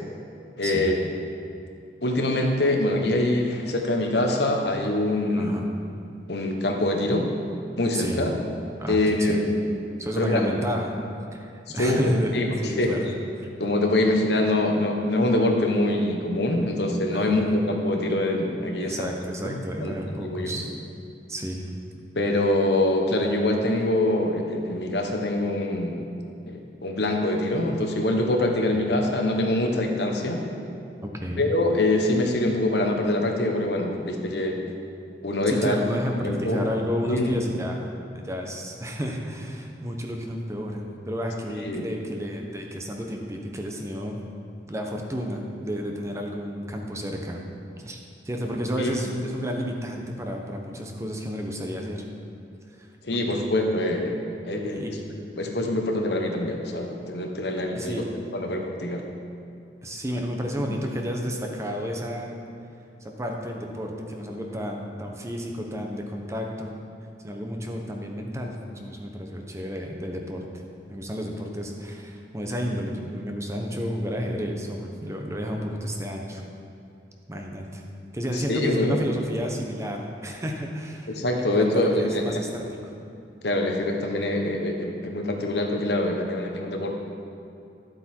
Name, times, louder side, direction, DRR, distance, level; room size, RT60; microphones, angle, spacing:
voice 1, 0.6-1.0 2.0-5.5 6.3-7.3 7.8-8.3 8.9-9.6 10.2-10.5 11.7-12.5 12.8-13.0 13.6-19.1 19.4-20.6 22.1-26.1 26.5-30.4 31.4-34.6 35.2-35.8 36.2-36.6 37.1-37.3 41.6-41.9 48.8-48.9 53.0-54.8 55.4-58.0 58.4-59.1 78.3-79.0 81.1-82.3 83.4-86.9, left 1 dB, 65° left, 2 dB, 1.2 m, -24 dB
voice 2, 7.9-8.3 8.8-9.4 10.0-11.0 11.3-13.5 17.1-17.5 18.8-20.7 21.3-21.7 28.7-28.8 31.0-31.4 35.5-37.8 38.1-44.2 44.7-47.4 47.8-48.0 48.2-52.0 52.7-52.9 53.1-53.5 54.5-54.9 57.7-58.1 59.8-62.4 63.0-66.8 67.2-70.5 70.9-76.4 77.3-77.8 78.1-82.9, equal, 15° right, 1 dB, 0.9 m, -31 dB
12.0 x 7.8 x 4.5 m, 2.7 s
head